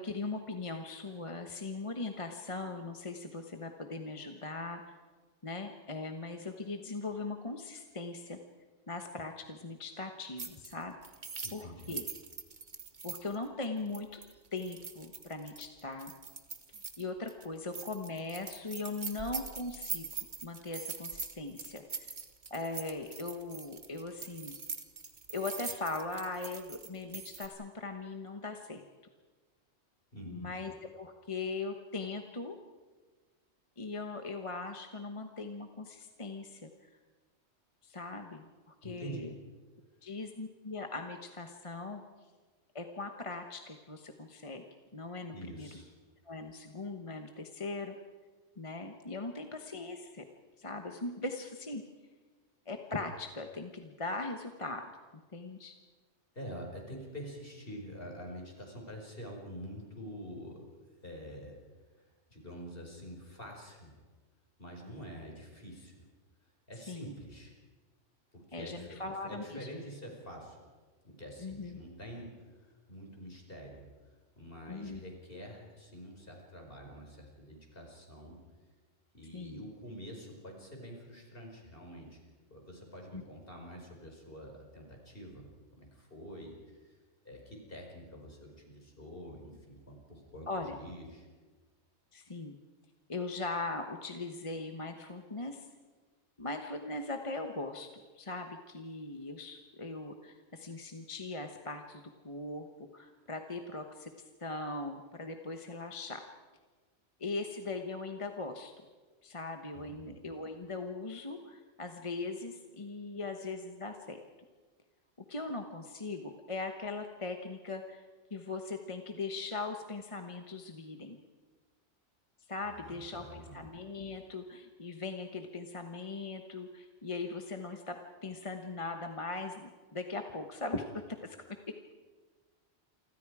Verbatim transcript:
Queria uma opinião sua, assim, uma orientação, não sei se você vai poder me ajudar, né, eh, mas eu queria desenvolver uma consistência nas práticas meditativas, sabe. Por Entendi. quê? Porque eu não tenho muito tempo para meditar. E outra coisa, eu começo e eu não consigo manter essa consistência. Eh, eu eu, assim, eu até falo: "Ah, eu me meditação para mim não dá certo", mas Hum. é porque eu tento e eu eu acho que eu não mantenho uma consistência, sabe. Entendi. Porque dizem que a meditação é com a prática que você consegue, não é no primeiro dia, Isso. não é no segundo, não é no terceiro, né. E eu não tenho paciência, sabe. Eu sou uma pessoa assim, é prática, tem que dar resultado, entende? É, é tem que persistir. A a meditação parece ser algo muito, eh, digamos assim, fácil, mas não é, é difícil. É Sim. simples, porque É, é já me dife é falaram diferente de isso. ser fácil, do que é simples, Uhum. não tem muito mistério, mas Uhum. requer sim um certo trabalho, uma certa dedicação, e o Sim. começo pode ser bem frustrante, realmente. Você pode me Hum. contar mais sobre a sua tentativa? Como é que foi? Eh, que técnica você utilizou? Enfim, quan por quantos Olha dias? sim, eu já utilizei mindfulness. Mindfulness até eu gosto, sabe, que eu s eu, assim, sentir as partes do corpo, para ter propriocepção, para depois relaxar. Esse daí eu ainda gosto, sabe, eu ainda Uhum. eu ainda uso, às vezes, e às vezes dá certo. O que eu não consigo é aquela técnica que você tem que deixar os pensamentos virem. Sabe, deixar o Ah. pensamento, e vem aquele pensamento, e aí você não está pensando em nada mais, daqui a pouco, sabe o que acontece comigo?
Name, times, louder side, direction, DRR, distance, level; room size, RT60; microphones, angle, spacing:
voice 1, 0.0-4.8 5.4-8.4 8.9-10.9 11.5-12.1 13.0-14.2 14.5-16.1 17.0-20.1 20.4-21.8 22.5-24.6 25.3-28.9 30.3-32.6 33.8-36.7 37.8-39.3 40.0-42.0 42.7-44.6 44.9-45.7 46.2-47.9 48.6-50.2 50.6-51.8 52.7-54.9 55.3-55.7 66.9-67.2 68.5-69.7 71.4-71.8 74.7-75.0 79.3-79.7 83.1-83.2 90.5-90.7 92.1-92.6 93.1-95.7 96.4-97.9 98.2-102.7 102.9-104.1 104.4-106.2 107.2-108.7 109.2-114.3 115.3-121.2 122.5-131.4 131.6-131.7, left 3 dB, 30° left, 4 dB, 1.2 m, -40 dB
sound 1, 10.4-10.7 11.0-17.0 17.3-17.4 17.7-27.5, right 5 dB, 40° right, 1.5 m, -43 dB
voice 2, 11.4-11.8 30.1-30.5 38.8-39.3 45.3-45.9 56.4-60.7 61.0-61.5 62.0-63.9 64.6-66.0 66.7-67.6 68.3-70.6 71.0-73.9 74.4-78.4 79.1-82.2 82.5-86.9 87.3-91.3 109.9-110.0 122.7-123.6, equal, 50° left, 1 dB, 5.2 m, -47 dB
29.0 x 25.0 x 4.9 m, 1.4 s
omnidirectional pair, 1.2 m